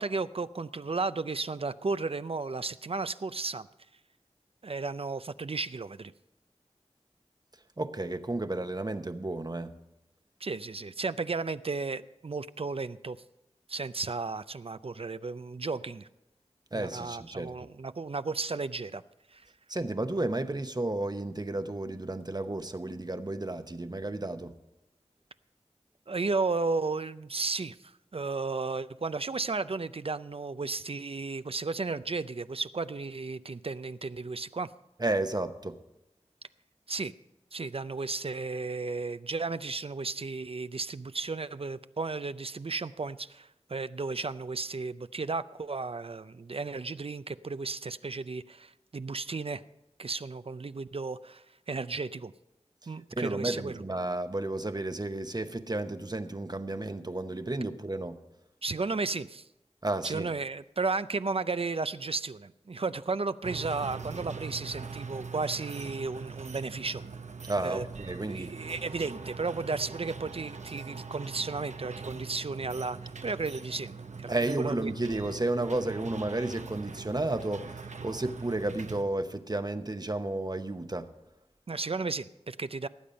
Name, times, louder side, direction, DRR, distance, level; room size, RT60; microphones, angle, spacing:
voice 1, 0.0-3.7 4.6-6.1 10.4-13.2 13.7-16.1 16.7-19.0 19.3-19.5 26.1-34.7 36.9-37.1 37.5-49.6 50.0-52.3 52.9-53.8 58.6-59.5 60.0-67.1 67.6-67.8 68.3-73.9 74.2-74.9 81.7-82.9, right 3 dB, 55° right, 13 dB, 0.4 m, -34 dB
voice 2, 7.8-9.7 16.7-17.7 19.7-24.5 35.0-35.8 52.8-58.2 59.8-60.3 67.4-68.6 74.3-81.1, right 2 dB, 35° right, 8 dB, 0.9 m, -32 dB
sound 1, 63.4-79.0, right 5 dB, 85° right, 0.8 m, -42 dB
18.0 x 8.5 x 5.2 m, 0.93 s
wide cardioid pair, 45°, 12 cm